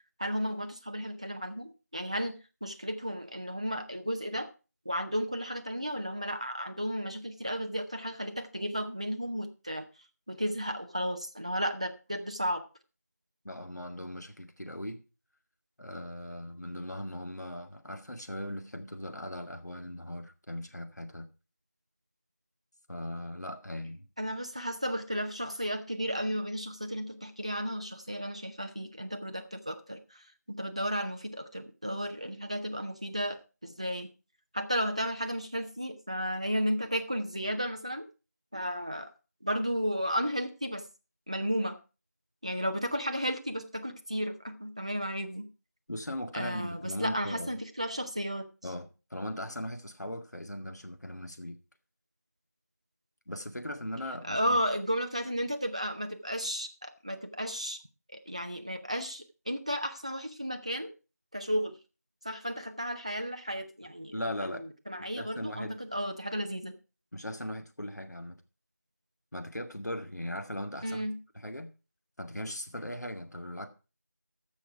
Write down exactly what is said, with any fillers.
هل هم مجموعة الصحاب اللي إحنا بنتكلم عنهم؟ يعني هل مشكلتهم إن هم الجزء ده وعندهم كل حاجة تانية، والّا هم لأ عندهم مشاكل كتير أوي بس دي أكتر حاجة خلّتك تgive up منهم وت وتزهق وخلاص، إن هو لأ ده بجد صعب؟ لأ، هم عندهم مشاكل كتير أوي، آآ من ضمنها إن هم عارفة الشباب اللي تحب تفضل قاعدة على القهوة ليل نهار، ما بتعملش حاجة في حياتها، فلأ يعني. أنا بس حاسة باختلاف شخصيات كبير أوي ما بين الشخصيات اللي أنت بتحكي لي عنها والشخصية اللي أنا شايفاها فيك، أنت productive أكتر، أنت بتدوّر على المفيد أكتر، بتدوّر الحاجة هتبقى مفيدة إزاي، حتى لو هتعمل حاجة مش healthy فهي إن أنت تاكل زيادة مثلًا، فبرضه unhealthy بس ملمومة، يعني لو بتاكل حاجة healthy بس بتاكل كتير فتمام عادي. بُصّي، أنا مقتنع إن آآ بس طالما لأ، أنا حاسة إن أنت في اختلاف شخصيات. آه، طالما أنت أحسن واحد في أصحابك فإذًا ده مش المكان المناسب ليك. بس الفكرة في إن أنا مش عارف آه، الجملة بتاعة إن أنت تبقى ما تبقاش ما تبقاش يعني ما يبقاش أنت أحسن واحد في المكان كشغل، صح؟ فأنت خدتها على الحياة الحيات يعني لا، لا، لأ، مش الاجتماعية أحسن برضه واحد أعتقد آه، دي حاجة لذيذة. مش أحسن واحد في كل حاجة عامةً. ما أنت كده بتتضر، يعني عارفة لو أنت أحسن واحد في إمم. كل حاجة، فأنت كده مش هتستفاد أي حاجة، أنت بالعكس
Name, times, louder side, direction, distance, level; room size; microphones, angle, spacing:
voice 1, 0.2-4.5 4.8-9.8 10.3-12.6 24.2-34.1 34.5-38.1 38.5-39.1 39.4-40.9 41.3-41.8 42.4-45.5 46.3-48.5 54.2-57.8 58.1-60.9 61.3-61.8 62.2-64.1 64.5-66.7 70.8-71.2, equal, 20° right, 0.7 m, -33 dB
voice 2, 13.4-15.0 15.8-21.3 22.9-24.1 45.9-47.5 48.6-51.6 53.3-54.6 64.1-64.6 65.0-65.8 67.1-68.4 69.3-71.1 71.4-71.7 72.2-73.7, left 1 dB, 75° left, 1.9 m, -39 dB
14.0 x 6.3 x 4.6 m
figure-of-eight pair, 175°, 9 cm